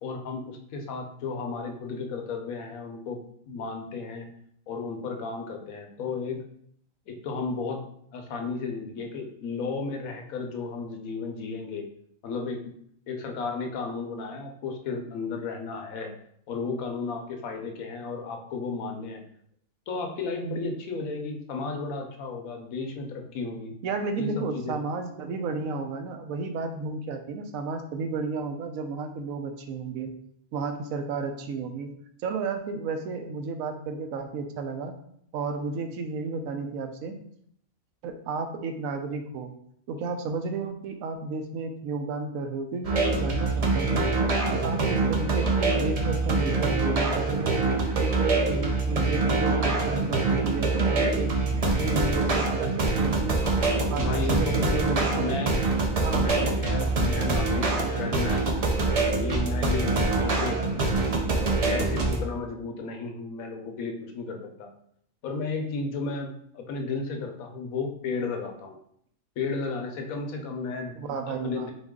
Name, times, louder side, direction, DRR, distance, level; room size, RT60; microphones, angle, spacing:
voice 1, 0.0-3.2 3.5-4.3 4.7-6.4 7.1-7.8 8.1-11.9 12.2-12.6 13.1-16.1 16.5-19.2 19.9-23.7 24.2-24.8 54.0-54.6 55.2-55.6 56.1-58.4 59.1-60.6 61.7-64.7 65.2-68.8 69.4-71.7, left 4 dB, 85° left, 4 dB, 1.1 m, -33 dB
voice 2, 23.8-30.1 30.5-31.9 32.2-34.9 35.3-37.1 38.0-39.5 39.9-44.1 44.5-47.6 48.0-51.3 51.6-53.4 53.9-55.5 55.9-56.5 71.0-71.7, right 4 dB, 80° right, 6 dB, 1.0 m, -32 dB
sound 1, 42.8-62.2, right 3 dB, 50° right, 0.4 m, -25 dB
3.9 x 3.0 x 3.6 m, 0.67 s
omnidirectional pair, 1.4 m